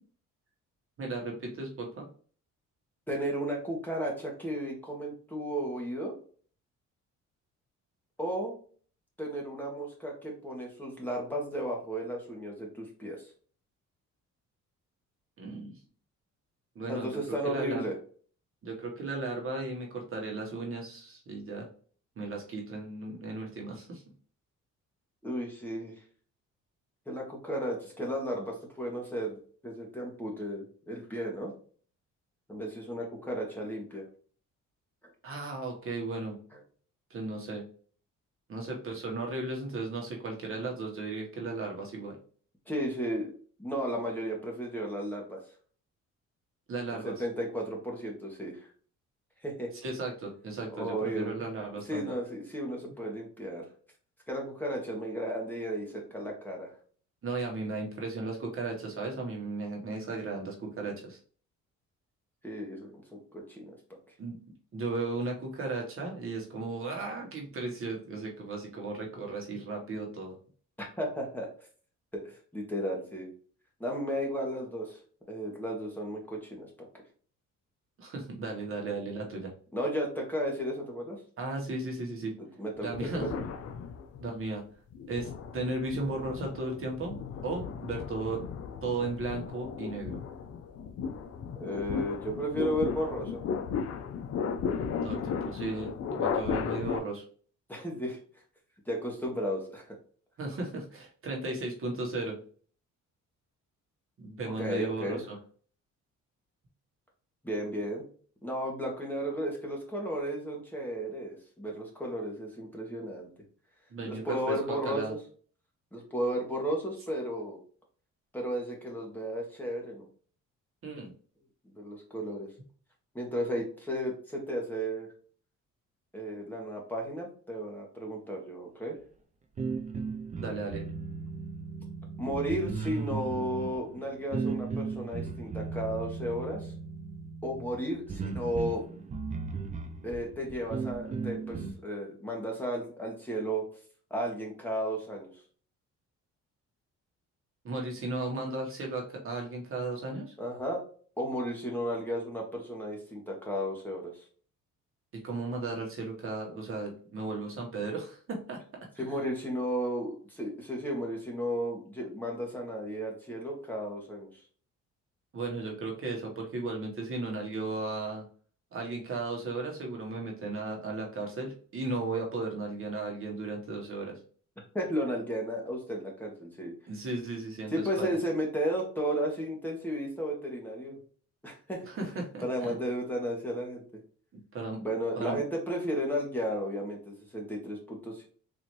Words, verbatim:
¿Me la repites, porfa? ¿Tener una cucaracha que come en tu oído o tener una mosca que pone sus larvas debajo de las uñas de tus pies? Mm, Las Bueno, dos yo creo están que la larva, horribles. yo creo que la larva y me cortaré las uñas y ya me las quito en, en últimas. Uy, sí. Que la cucaracha, es que las larvas te pueden hacer que se te ampute el pie, ¿no? A veces es una cucaracha limpia. Ah, ok, bueno, pues no sé. No sé, pues son horribles, entonces no sé, cualquiera de las dos, yo diría que la larva es igual. Sí, sí. No, la mayoría prefirió las larvas. Las El larvas. setenta y cuatro por ciento sí. Sí, exacto, exacto, yo prefiero Obvio. las larvas Sí, no, también. sí, sí, uno se puede limpiar. Es que la cucaracha es muy grande y ahí cerca la cara. No, y a mí me da impresión las cucarachas, ¿sabes? A mí me, me desagradan las cucarachas. Sí, son, son cochinas, papi. Yo veo una cucaracha y es como, ¡ah! ¡Qué impresión! O sea, como así como recorre así rápido todo. Literal, sí. No, a mí me da igual las dos. Eh, las dos son muy cochinas, ¿para qué? Dale, dale, dale la tuya. No, ya te acabo de decir eso, ¿te acuerdas? Ah, sí, sí, sí, sí, sí. Me La toca, te toca a ti. mía, la mía es tener visión borrosa todo el tiempo o ver todo, todo en blanco y negro Eh, yo prefiero ver borroso. todo el tiempo. Sí, igual yo veo medio borroso. Sí, ya acostumbrados. Treinta y seis punto cero. Ok, Vemos medio ok. borroso. Bien, bien. No, blanco y negro, es que los colores son chéveres. Ver los colores es impresionante. Ven Los el puedo ver refresco acá al lado. borrosos, los puedo ver borrosos, pero, pero desde que los vea es chévere, ¿no? Mm, Ver los colores. Mientras ahí se, se te hace eh, la nueva página, te voy a preguntar yo, ¿ok? Dale, dale. Morir si no nalgueas a una persona distinta cada doce horas, o morir si no eh, te llevas a, te, pues, eh, mandas al, al cielo a alguien cada dos años. Morir si no mando al cielo a, ca- a alguien cada dos años. Ajá. O morir si no nalgas a una persona distinta cada doce horas. ¿Y cómo mandar al cielo cada, o sea, me vuelvo San Pedro? Sí, morir si no, sí, sí, sí, morir si no lle- mandas a nadie al cielo cada dos años. Bueno, yo creo que eso, porque igualmente si no nalgueo a alguien cada doce horas, seguro me meten a, a la cárcel y no voy a poder nalguear a alguien durante doce horas. Lo nalguean a a usted en la cárcel, sí. Sí, sí, sí, sí, Sí, entonces pues se, se paila. mete de doctor así intensivista o veterinario para mandar eutanasia a la gente. Para, Bueno, la para, gente prefiere nalguear, obviamente, sesenta y tres punto cinco.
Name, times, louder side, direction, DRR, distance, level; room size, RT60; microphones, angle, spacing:
voice 1, 1.0-2.1 15.4-15.7 16.7-17.8 18.6-21.7 22.2-24.0 35.2-36.4 37.1-37.6 38.5-42.2 46.7-47.1 49.8-52.1 57.2-61.2 64.2-64.4 64.7-70.4 78.0-79.5 81.4-82.4 82.8-83.3 84.2-84.6 85.1-87.2 87.4-88.4 88.8-90.2 95.0-97.2 100.4-102.4 104.2-105.4 113.9-115.1 120.8-121.1 130.4-130.9 147.6-150.3 155.1-158.6 159.0-159.2 165.3-168.3 168.7-174.2 176.9-178.1 181.9-182.4 184.5-184.8 185.2-185.4, right 3 dB, 45° right, 0 dB, 1.1 m, -35 dB
voice 2, 3.1-6.1 8.2-8.6 9.2-13.3 16.9-18.0 25.2-25.9 27.1-29.4 29.6-31.5 32.5-34.0 36.5-36.6 42.7-43.3 43.6-45.4 47.0-48.7 49.4-49.7 50.7-51.3 51.9-53.6 54.3-56.7 62.4-63.7 70.8-71.5 72.1-73.3 73.8-75.0 75.3-76.7 79.7-81.2 82.4-83.4 91.6-93.4 97.7-98.2 98.9-99.9 104.6-105.2 107.4-108.0 108.4-113.3 114.0-115.2 115.9-117.6 118.3-120.1 121.7-122.5 123.1-125.1 126.1-129.0 132.2-136.7 137.4-138.8 140.0-143.7 144.1-145.4 150.4-150.8 151.2-154.2 159.0-164.3 174.7-176.7 177.7-181.0 181.4-181.9 182.4-183.8 184.8-188.2, equal, 5° left, -1 dB, 1.2 m, -34 dB
sound 1, 82.9-84.4 84.9-97.0, left 6 dB, 55° left, 0.6 m, -35 dB
sound 2, 129.6-141.7, right 4 dB, 25° right, 0.4 m, -36 dB
4.1 x 2.7 x 3.0 m, 0.43 s
cardioid pair, 125°, 30 cm